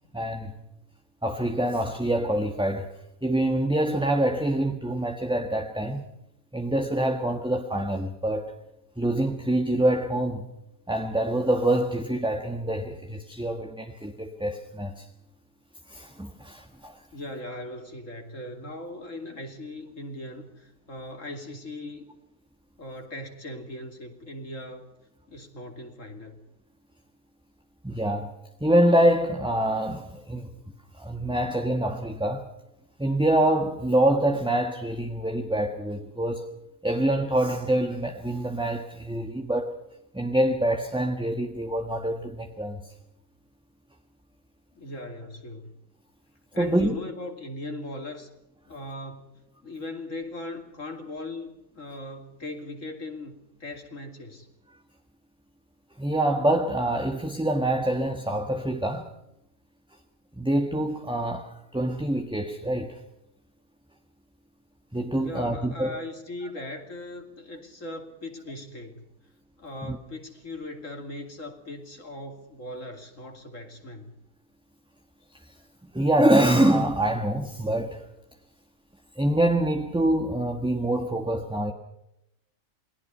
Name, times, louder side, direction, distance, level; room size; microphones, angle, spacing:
voice 1, 0.1-0.6 1.2-2.9 3.2-6.1 6.5-8.6 9.0-10.5 10.9-15.1 15.9-17.0 27.8-28.3 28.6-30.5 30.9-32.5 33.0-36.5 36.8-39.8 40.1-42.9 46.5-46.9 56.0-59.1 60.4-63.0 64.9-66.0 69.9-70.0 75.3-75.5 75.9-78.0 79.2-81.7, right 1 dB, 5° right, 1.2 m, -25 dB
voice 2, 17.1-22.1 22.8-24.9 25.3-26.4 44.7-45.7 46.5-48.3 48.7-54.5 65.2-69.1 69.6-74.2, left 1 dB, 65° left, 3.2 m, -39 dB
28.5 x 20.0 x 5.6 m
omnidirectional pair, 1.4 m